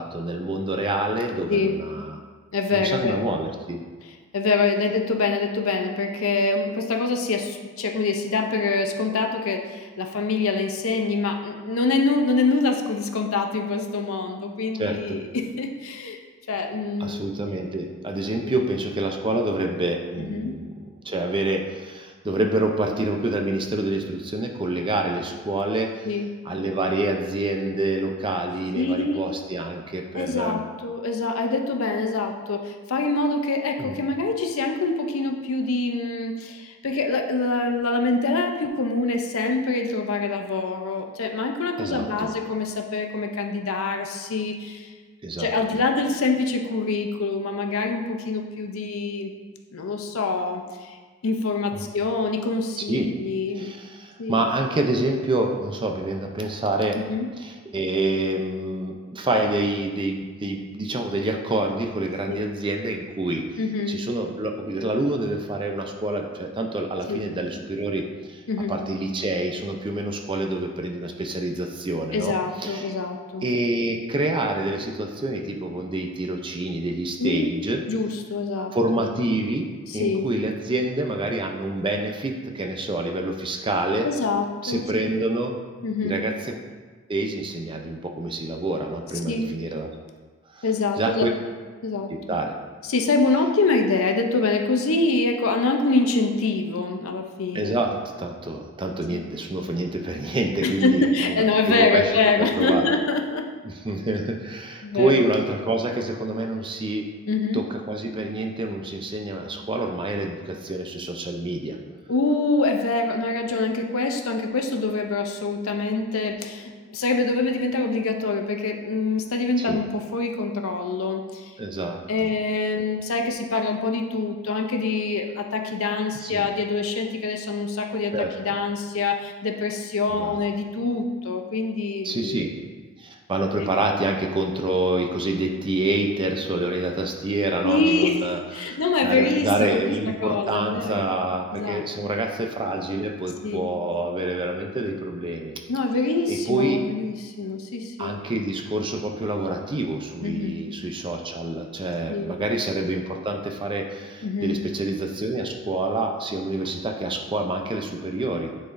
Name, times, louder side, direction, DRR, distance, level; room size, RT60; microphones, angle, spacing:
voice 1, 0.0-2.2 2.7-3.8 14.8-15.2 17.0-20.6 21.0-25.9 26.4-30.6 33.8-34.0 41.8-42.3 45.2-45.5 51.7-51.8 52.9-53.1 53.6-57.0 57.4-63.4 63.9-68.0 68.3-68.4 68.7-72.3 72.6-72.9 73.4-77.8 78.7-79.7 79.9-84.1 84.6-85.5 86.0-86.5 87.1-89.9 90.5-90.6 91.0-91.3 92.1-92.5 97.5-97.9 98.2-102.1 102.4-102.9 103.8-107.0 107.5-111.8 119.6-119.8 121.6-122.0 126.2-126.5 128.1-128.3 130.2-130.3 132.0-132.5 133.0-145.6 146.3-146.8 148.0-158.5, right 2 dB, 25° right, 3 dB, 0.5 m, -27 dB
voice 2, 1.5-1.8 2.5-3.4 4.3-16.2 16.5-17.1 18.4-18.5 20.3-20.5 26.1-26.3 28.7-29.3 30.1-44.9 45.4-49.3 49.7-51.0 51.2-53.7 54.2-54.5 57.1-57.3 62.3-62.4 63.6-64.0 67.1-67.3 68.5-68.8 72.1-73.5 77.2-77.5 77.9-79.1 79.9-80.3 84.0-85.2 85.8-86.2 89.3-89.5 90.6-91.3 91.8-92.1 92.8-97.8 99.1-99.2 100.6-103.5 104.8-105.2 107.3-107.6 112.1-121.5 122.1-132.4 137.6-139.8 140.2-141.1 141.5-142.1 143.4-143.7 145.7-148.1 150.2-150.6 152.1-152.4 154.2-154.6, left 3 dB, 70° left, 4 dB, 0.6 m, -25 dB
9.7 x 4.1 x 2.6 m, 1.4 s
head